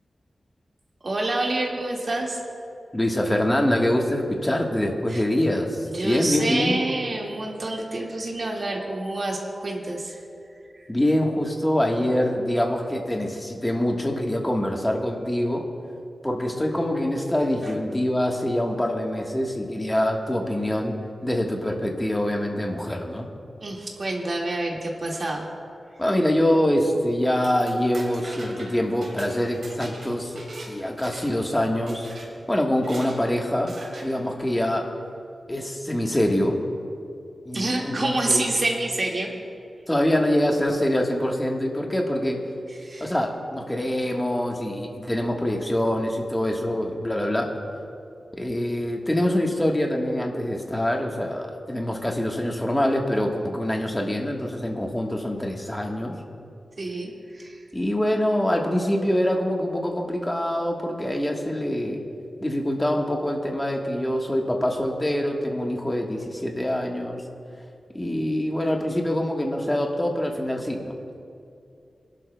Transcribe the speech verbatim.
Hola Oliver, ¿cómo estás? Luisa Fernanda, qué gusto escucharte después de días. Yo Bien, bien, bien. sé, un montón de tiempo sin hablar, ¿cómo vas? ¿Qué cuentas? Bien, justo ayer, digamos que te necesité mucho, quería conversar contigo, porque estoy como que en esta disyuntiva hace ya un par de meses y quería tu opinión desde tu perspectiva, obviamente, de mujer, ¿no? Mm, Cuéntame a ver qué ha pasado. Bueno, mira, yo este, ya llevo cierto tiempo, para ser exactos, ya casi dos años, bueno, con, con una pareja, digamos que ya es semiserio. Y ¿Cómo así entonces semiserio? todavía no llega a ser serio al cien por ciento. ¿Y por qué? Porque, o sea, nos queremos y tenemos proyecciones y todo eso, bla, bla, bla. Eh, tenemos una historia también antes de estar, o sea, tenemos casi dos años formales, pero como que un año saliendo, entonces en conjunto son tres años. Sí. Y bueno, al principio era como que un poco complicado porque a ella se le dificultaba un poco el tema de que yo soy papá soltero, tengo un hijo de diecisiete años y bueno, al principio como que no se adoptó, pero al final sí, ¿no?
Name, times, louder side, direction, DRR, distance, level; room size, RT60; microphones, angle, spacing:
voice 1, 1.0-2.4 5.1-5.2 5.9-10.2 10.7-10.9 23.6-25.5 37.5-39.3 42.8-43.0 56.8-57.6, right 2 dB, 45° right, -1 dB, 1.9 m, -27 dB
voice 2, 2.9-6.8 10.9-15.7 16.2-20.9 21.2-23.3 26.0-30.4 30.7-32.1 32.5-34.9 35.5-36.6 37.4-38.5 39.9-42.5 43.0-47.6 48.3-56.2 57.7-62.0 62.4-67.2 67.9-70.9, left 1 dB, 10° left, 1 dB, 1.4 m, -25 dB
sound 1, 27.2-30.7 31.0-31.5 31.9-32.3 32.8-33.2 33.7-34.1, right 2 dB, 70° right, 3.5 m, -42 dB
26.0 x 12.0 x 2.3 m, 2.6 s
wide cardioid pair, 125°, 0 cm